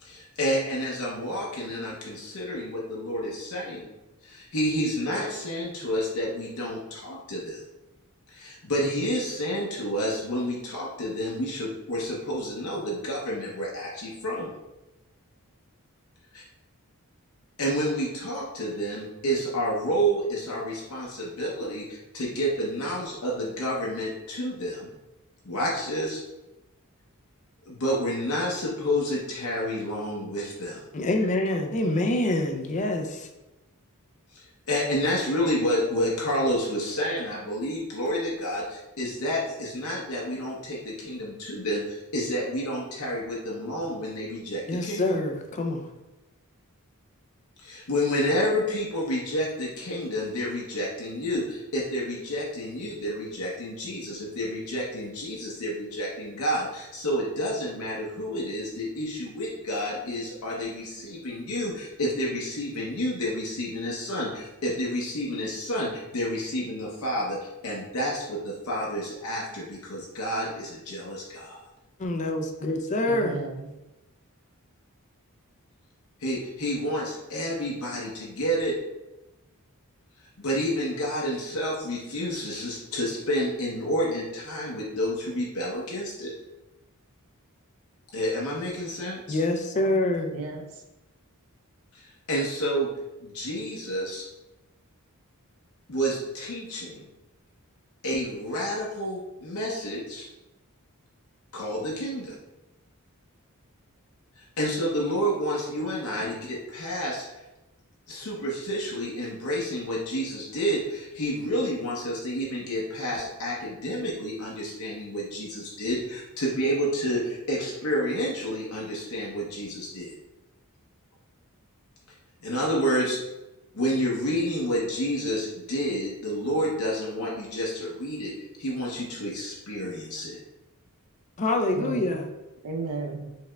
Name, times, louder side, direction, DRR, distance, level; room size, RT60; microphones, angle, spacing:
voice 1, 0.0-3.9 4.2-7.6 8.3-14.5 16.3-16.4 17.6-24.9 25.4-26.2 27.7-30.8 34.3-45.2 47.6-71.6 76.2-78.7 80.4-86.3 88.1-89.4 91.9-92.9 93.2-94.3 95.9-97.1 98.0-100.3 101.5-102.4 104.4-107.4 108.1-120.1 122.4-123.2 123.7-128.3 128.6-130.4, equal, 70° left, -3 dB, 0.8 m, -29 dB
voice 2, 30.9-33.3 44.7-45.9 72.0-73.3 89.3-90.3 131.4-132.3, left 1 dB, 35° left, 4 dB, 0.4 m, -26 dB
voice 3, 73.1-73.7 90.2-90.8 131.7-132.0 132.6-133.3, right 3 dB, 90° right, 2 dB, 0.5 m, -34 dB
4.6 x 3.5 x 2.2 m, 0.99 s
head